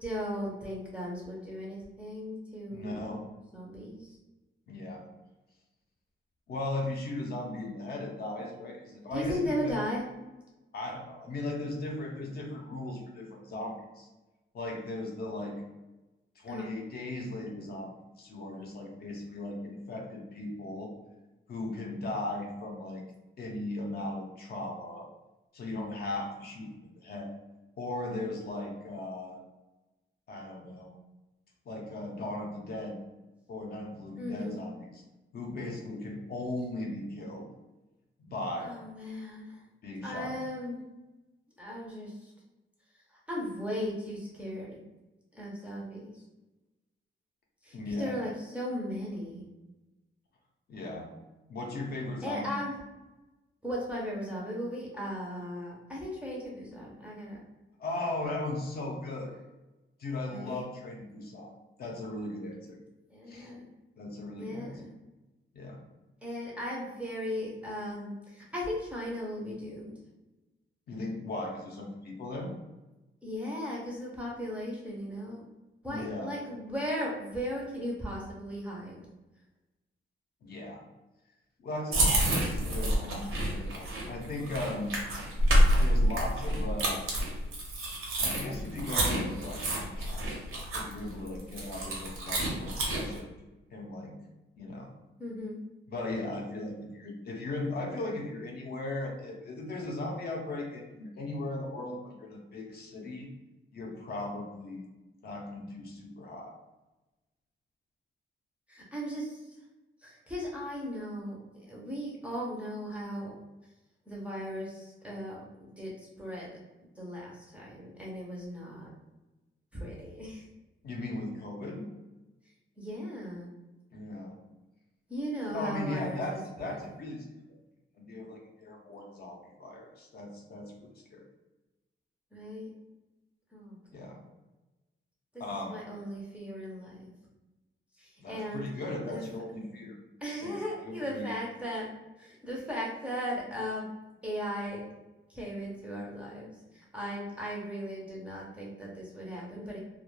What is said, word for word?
Don't think guns would do anything to zombies. Well, if you shoot a zombie in the head, it dies, right? Is it? Oh, Do I you guess think it they would depends. die? I don't know. I mean, like there's different there's different rules for different zombies. Like there's the like Uh, twenty-eight days later zombies who are just like basically like infected people who can die from like any amount of trauma. So you don't have to shoot them in the head. Or there's like uh I don't know, like uh, Dawn of the Dead or Night of the Living Dead mm-hmm. zombies who basically can only be killed by Oh man. being shot in the head. I'm I'm just I'm way too scared of zombies. Because there are Yeah, like so many. yeah. What's your favorite And zombie I'm movie? what's my favorite zombie movie? Uh I think Train to Busan. I gotta Oh, that one's so good. Dude, I right? love Train to Busan. That's a really good answer. Yeah. That's a really good Yeah. answer. Yeah. And I'm very um I think China will be doomed. You think why? Because there's so many people there? Yeah, because of the population, you know. Why Yeah. like where where can you possibly hide? Yeah. Well, that's a, that's a good that's a good good point. I think um there's lots of uh I guess if you go into the Russian side, it'd be good to like get out of the zombie desert and like, you know. Mm-hmm. But yeah, I feel like if you're if you're in I feel like if you're anywhere, if, if there's a zombie outbreak and you're anywhere in the world, but you're in a big city, you're probably not going to do super hot. I'm just because I know we all know how the virus uh, did spread the last time, and it was not pretty. You mean with COVID? Yeah, Yeah. you know No, I how mean, yeah, viruses that's that's spread. really scary. The idea of like an airborne zombie virus. That's that's really scary. Right? Oh Yeah. god. This is my Um, only fear in life. that's And pretty good if the that's your only fear. Good, good for the you. fact that the fact that um A I came into our lives. I I really did not think that this would happen, but it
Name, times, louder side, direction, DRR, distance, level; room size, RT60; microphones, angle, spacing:
voice 1, 0.0-3.1 3.5-4.1 9.1-10.0 16.5-16.7 34.2-34.6 38.6-39.6 40.0-40.8 41.6-42.1 43.3-44.8 45.3-46.1 47.6-49.4 52.2-52.7 53.6-57.4 60.3-60.6 63.1-63.7 64.4-64.9 66.2-69.8 73.2-75.4 75.8-79.0 95.2-95.6 108.7-109.4 110.0-111.4 111.7-113.3 114.1-115.4 115.8-115.9 116.2-116.5 117.0-118.9 119.7-120.4 122.8-123.5 125.1-126.7 132.3-132.7 133.5-134.1 135.7-137.1 138.0-138.6 139.1-139.2 140.2-141.9 142.2-143.9 144.2-144.9 145.3-149.8, equal, 5° right, -5 dB, 0.4 m, -37 dB
voice 2, 2.7-3.2 4.7-5.0 6.5-9.7 10.7-14.1 14.5-15.6 16.4-20.9 21.5-23.0 23.4-25.1 25.5-26.7 27.0-27.3 27.8-29.4 30.3-30.9 31.7-33.0 33.5-35.0 35.3-37.5 38.2-38.8 39.8-40.3 47.7-48.2 50.7-51.1 51.5-52.6 57.8-59.3 60.0-61.5 61.8-62.8 63.3-63.5 64.0-64.9 65.5-65.8 70.9-72.5 75.9-76.3 80.4-80.8 81.6-84.9 85.8-87.1 88.3-90.3 90.7-93.3 93.7-94.1 94.6-94.9 95.9-103.3 103.7-104.8 105.2-106.5 120.8-121.9 123.9-124.4 125.5-127.6 128.0-131.3 133.9-134.2 135.4-135.8 138.2-140.0 140.4-140.5 140.8-141.4, left 2 dB, 50° left, 0 dB, 0.5 m, -37 dB
sound 1, 81.9-93.2, right 1 dB, 85° right, 0.8 m, -28 dB
2.2 x 2.1 x 3.0 m, 1.1 s
wide cardioid pair, 180°, 21 cm